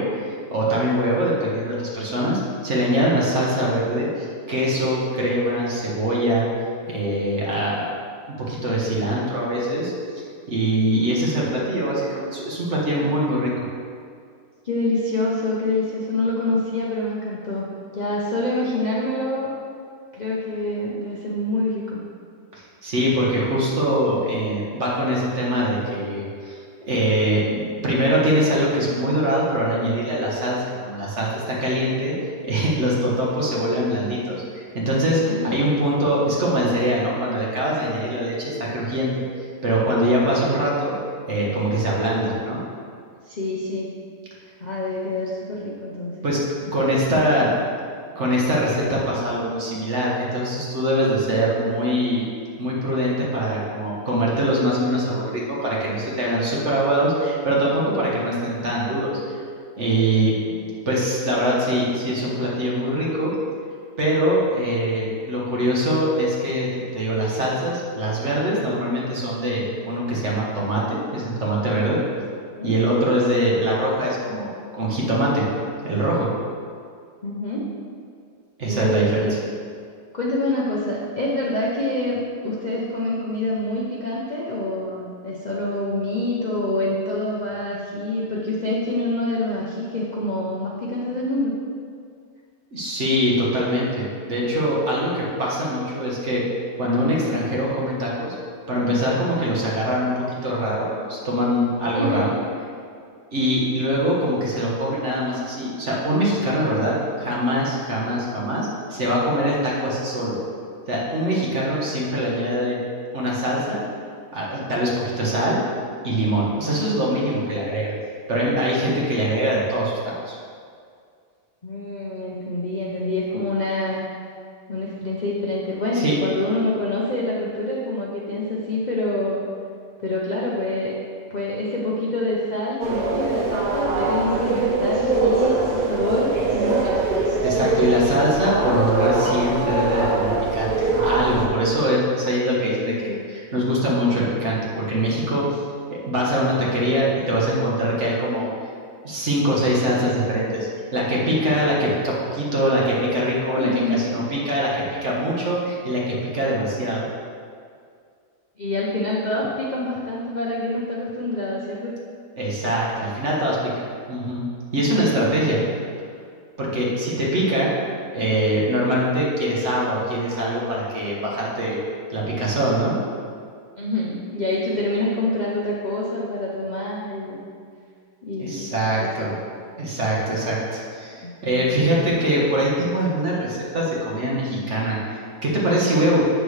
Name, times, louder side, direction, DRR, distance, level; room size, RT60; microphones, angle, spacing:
voice 1, 0.0-6.5 6.9-7.9 8.4-9.9 10.5-13.5 22.5-32.1 32.4-39.1 39.6-40.9 41.3-42.6 46.2-46.4 46.7-47.5 48.1-52.2 52.6-59.4 59.8-60.3 60.8-63.3 64.0-72.0 72.6-75.4 75.8-76.3 78.6-79.3 92.7-96.4 96.8-98.3 98.7-102.3 103.3-110.3 110.9-112.8 113.1-113.8 114.3-115.6 116.0-117.9 118.3-120.3 125.9-126.2 137.4-145.6 145.9-148.5 149.0-157.1 162.4-164.4 164.7-165.6 166.6-167.7 168.1-171.8 172.1-172.9 178.4-179.3 179.8-186.2, equal, 50° right, -4 dB, 1.5 m, -23 dB
voice 2, 10.9-11.7 13.0-13.2 14.6-17.7 17.9-19.5 20.1-22.0 35.2-35.6 43.3-43.9 44.6-46.1 60.4-60.6 72.5-72.8 77.2-77.7 78.7-79.3 80.1-91.5 101.9-102.4 121.6-124.0 124.7-129.4 130.0-130.9 131.3-137.0 153.6-154.0 154.2-154.3 158.6-161.9 165.5-165.6 167.1-167.2 173.8-177.4 178.2-178.7 179.0-179.4 181.2-181.6, left 2 dB, 40° left, -5 dB, 0.6 m, -26 dB
sound 1, 132.8-141.5, right 3 dB, 80° right, 1.5 m, -22 dB
7.7 x 6.4 x 3.2 m, 2.2 s
omnidirectional pair, 1.7 m